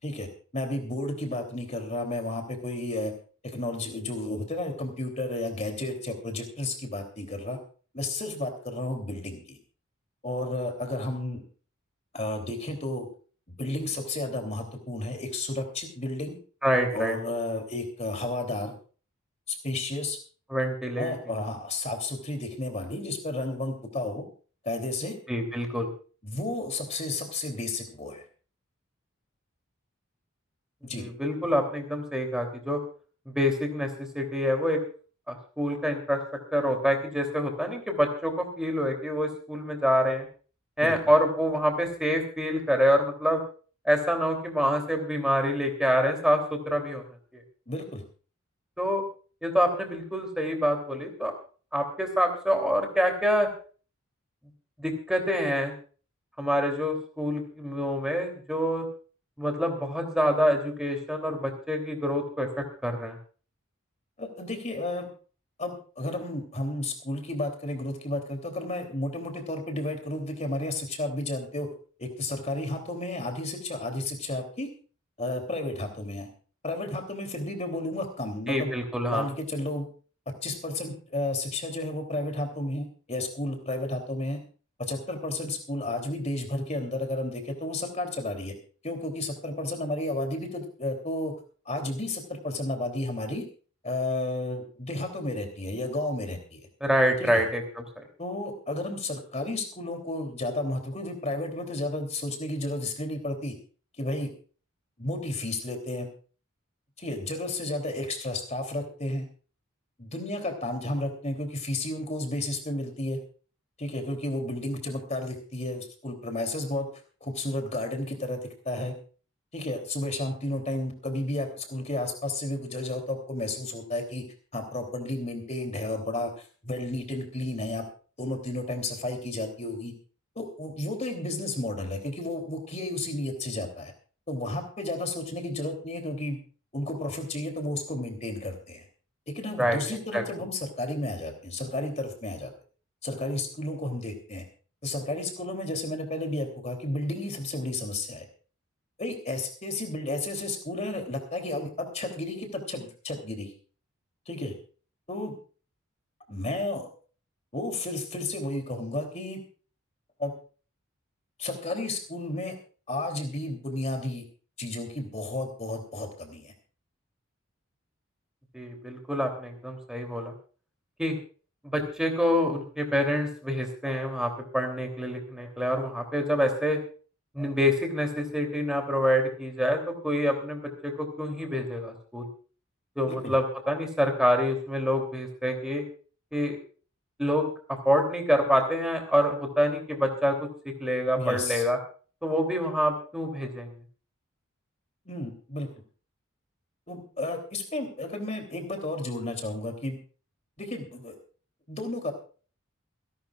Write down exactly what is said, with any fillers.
ठीक है? मैं अभी बोर्ड की बात नहीं कर रहा, मैं वहाँ पे कोई अ, टेक्नोलॉजी जो होते हैं ना कंप्यूटर या गैजेट्स या प्रोजेक्टर्स की बात नहीं कर रहा, मैं सिर्फ़ बात कर रहा हूँ बिल्डिंग की। और अ, अगर हम अ, देखें तो बिल्डिंग सबसे ज़्यादा महत्वपूर्ण है, एक सुरक्षित बिल्डिंग राइट, और राइट। अ, एक हवादार, स्पेशियस है, वेंटिलेटेड। हाँ, साफ-सुथरी दिखने वाली जिस पर रंग-वंग पुता हो कायदे से, जी, बिल्कुल। वो सबसे सबसे बेसिक वो है। जी, जी, बिल्कुल आपने एकदम सही कहा कि जो बेसिक नेसेसिटी है वो एक अ, स्कूल का इंफ्रास्ट्रक्चर होता है कि जैसे होता है नहीं कि बच्चों को फ़ील होए कि वो स्कूल में जा रहे हैं, हैं बिल्कुल, और वो वहाँ पे सेफ फ़ील करें और मतलब ऐसा ना हो कि वहाँ से बीमारी लेके आ रहे हैं, साफ-सुथरा भी होना चाहिए। बिल्कुल। तो ये तो आपने बिल्कुल सही बात बोली। तो आपके हिसाब से और क्या-क्या दिक्कतें हैं हमारे जो स्कूल वो में जो मतलब बहुत ज़्यादा एजुकेशन और बच्चे की ग्रोथ को इफ़ेक्ट कर रहे हैं? अ, देखिए अ, अब अगर हम हम स्कूल की बात करें, ग्रोथ की बात करें, तो अगर मैं मोटे-मोटे तौर पे डिवाइड करूँ, देखिए हमारे यहाँ शिक्षा आप भी जानते हो, एक तो सरकारी हाथों में है आधी शिक्षा, आधी शिक्षा आपकी अ, प्राइवेट हाथों में है। प्राइवेट हाथों में फिर भी मैं बोलूँगा कम, जी, मतलब बिल्कुल, हाँ। मान के चलो पच्चीस परसेंट अ, शिक्षा जो है वो प्राइवेट हाथों में है या स्कूल प्राइवेट हाथों में है। पचहत्तर परसेंट स्कूल आज भी देश भर के अंदर अगर हम देखें तो वो सरकार चला रही है। क्यों? क्योंकि सत्तर परसेंट हमारी आबादी भी तो अ, तो आज भी सत्तर परसेंट आबादी हमारी अ, देहातों में रहती है या गाँव में रहती है, राइट, ठीक है? राइट, एकदम सही। तो अगर हम सरकारी स्कूलों को ज़्यादा महत्व दें, प्राइवेट में तो ज़्यादा सोचने की ज़रूरत इसलिए नहीं पड़ती कि भई मोटी फ़ीस लेते हैं, ठीक है? ज़रूरत से ज़्यादा एक्स्ट्रा स्टाफ़ रखते हैं, दुनिया का तामझाम रखते हैं क्योंकि फ़ीस ही उनको उस बेसिस पे मिलती है, ठीक है? क्योंकि वो बिल्डिंग चमकदार दिखती है, स्कूल प्रीमाइसेस बहुत खूबसूरत गार्डन की तरह दिखता है, ठीक है? सुबह-शाम तीनों टाइम कभी भी आप स्कूल के आस-पास से भी गुज़र जाओ तो आपको महसूस होता है कि हाँ, प्रॉपर्ली मेंटेन्ड है और बड़ा वेल नीट एंड क्लीन है, आप दोनों तीनों टाइम सफाई की जाती होगी। तो वो वो तो एक बिज़नेस मॉडल है क्योंकि वो वो किया ही उसी नीयत से जाता है। तो वहाँ पे ज़्यादा सोचने की ज़रूरत नहीं है क्योंकि उनको प्रॉफ़िट चाहिए तो वो उसको मेंटेन करते हैं। लेकिन अब राइट, दूसरी तरफ जब एग्ज़ैक्टली। हम सरकारी में आ जाते हैं, सरकारी तरफ में आ जाते हैं, सरकारी स्कूलों को हम देखते हैं, तो सरकारी स्कूलों में जैसे मैंने पहले भी आपको कहा कि बिल्डिंग ही सबसे बड़ी समस्या है। भई ऐसी-ऐसी बिल्ड ऐसे-ऐसे स्कूल हैं लगता है कि अब अब छत गिरेगी तब छत छत गिरी, ठीक है? तो मैं वो फिर फिर से वही कहूँगा कि अब सरकारी स्कूल में आज भी बुनियादी चीज़ों की बहुत, बहुत, बहुत कमी है। जी, बिल्कुल आपने एकदम सही बोला कि बच्चे को उनके पेरेंट्स भेजते हैं वहाँ पे पढ़ने के लिए, लिखने के लिए और वहाँ पे जब ऐसे न बेसिक नेसेसिटी ना प्रोवाइड की जाए, तो कोई अपने बच्चे को क्यों ही भेजेगा स्कूल? जो बिल्कुल, मतलब पता नहीं सरकारी उसमें लोग भेजते हैं कि कि लोग अफ़ोर्ड नहीं कर पाते हैं और होता नहीं कि बच्चा कुछ सीख लेगा, पढ़ यस। लेगा, तो वो भी वहाँ आप क्यों भेजेंगे? हुँ, बिल्कुल। तो अ, इसमें अगर मैं एक बात और जोड़ना चाहूँगा कि देखिए ब ब दोनों का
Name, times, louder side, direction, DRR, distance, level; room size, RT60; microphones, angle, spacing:
voice 1, 0.5-3.1 3.4-7.6 7.9-9.6 10.2-11.4 12.1-13.1 13.5-16.4 16.9-18.7 19.5-20.2 21.0-24.2 24.6-25.2 25.7-25.8 26.2-28.2 30.8-31.1 40.8-41.0 47.7-48.0 64.2-65.1 65.6-71.7 72.0-74.7 75.2-76.3 76.6-78.7 79.1-79.9 80.3-84.4 84.8-88.5 88.8-91.3 91.6-93.4 93.8-96.7 97.2-97.4 98.2-103.5 104.0-104.3 105.0-106.1 107.0-109.3 110.0-113.2 113.8-116.9 117.2-118.9 119.5-124.2 124.5-127.8 128.2-129.9 130.3-133.9 134.3-136.4 136.7-138.8 139.3-142.5 143.0-144.4 144.8-148.2 149.0-153.5 154.3-154.5 155.1-155.3 156.3-156.9 157.5-159.4 160.2-160.3 161.4-162.5 162.9-164.2 164.6-166.5 183.1-183.3 191.2-191.6 195.0-195.7 196.9-200.0 200.6-201.2 201.7-202.1, left 2 dB, 35° left, 5 dB, 3.1 m, -32 dB
voice 2, 16.6-17.2 20.5-21.1 25.3-25.9 30.9-32.8 33.3-34.8 35.3-36.2 36.5-40.3 40.8-43.4 43.8-47.1 47.3-47.4 48.8-49.0 49.4-51.3 51.7-53.5 54.8-55.7 56.4-58.9 59.4-63.2 78.5-79.3 96.8-98.0 139.6-139.8 140.1-140.2 168.5-170.3 171.0-171.2 171.6-176.8 177.3-182.3 183.0-185.8 186.3-186.6 187.2-191.8 192.2-193.7, equal, 5° right, 3 dB, 3.1 m, -26 dB
27.5 x 11.5 x 2.4 m, 0.38 s
head